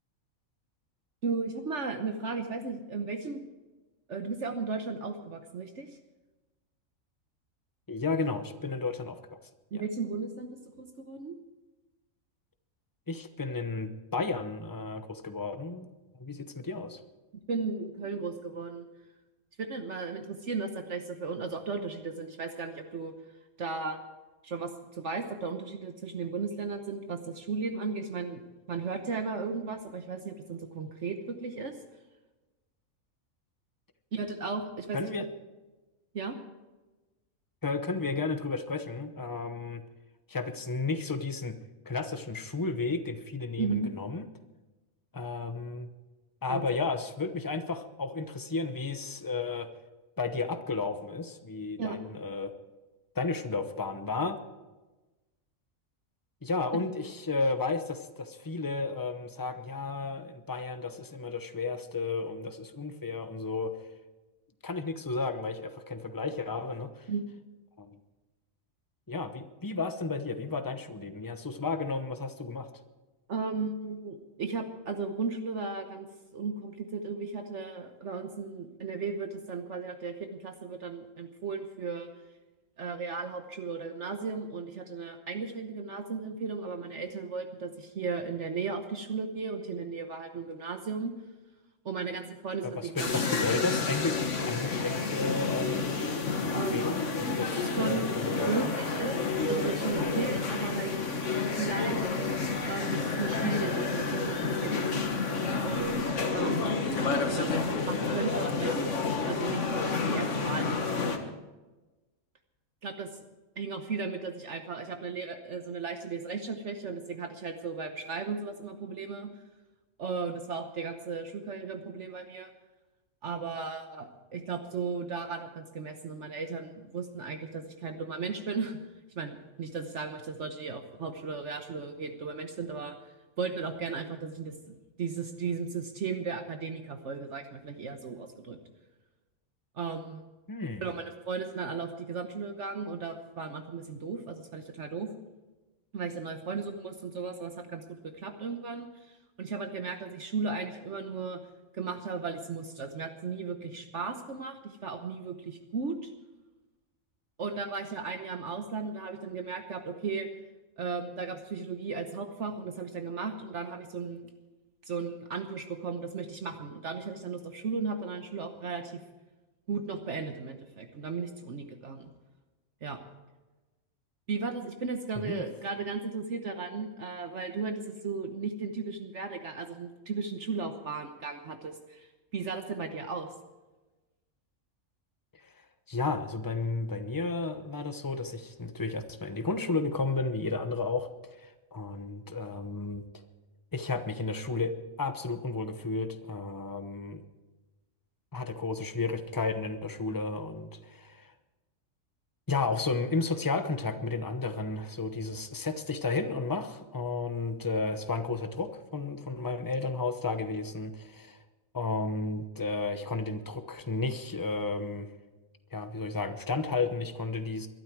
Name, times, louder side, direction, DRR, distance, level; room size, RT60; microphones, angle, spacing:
voice 1, 1.2-3.4 4.1-6.0 9.7-10.5 10.8-11.3 17.5-18.8 19.6-23.1 23.6-24.0 24.4-31.7 34.1-35.1 36.1-36.4 43.6-43.9 46.5-46.7 51.8-52.0 56.7-56.8 67.1-67.2 73.3-82.1 82.8-91.1 91.8-93.2 96.5-97.0 97.6-98.2 98.5-99.2 99.5-101.0 101.5-102.4 102.6-104.9 105.6-106.9 107.3-109.0 109.2-109.6 110.0-111.3 112.8-113.1 113.6-119.3 120.0-122.5 123.2-128.8 129.1-138.6 139.7-140.2 140.8-145.1 145.9-147.8 148.1-151.4 151.7-156.1 157.4-160.3 160.8-164.3 164.8-169.0 169.7-172.1 172.8-173.0 174.3-183.3, right 4 dB, 65° right, 6 dB, 1.3 m, -35 dB
voice 2, 7.9-9.2 9.7-9.8 13.1-15.9 16.2-17.0 34.9-35.3 37.6-39.8 40.3-41.6 41.9-44.3 45.1-45.9 46.4-49.7 50.2-52.5 53.2-54.4 56.4-63.7 64.6-66.9 67.8-68.0 69.1-72.7 92.6-94.2 94.5-95.9 96.5-98.7 140.5-140.8 175.2-175.4 185.9-191.1 191.4-193.0 193.7-194.7 195.0-197.2 198.3-201.3 202.5-211.4 211.7-215.1 215.7-217.7, left 3 dB, 20° left, 9 dB, 0.8 m, -33 dB
sound 1, 93.0-111.2, left 4 dB, 65° left, 1.7 m, -30 dB
22.5 x 12.0 x 4.7 m, 1.1 s
omnidirectional pair, 1.4 m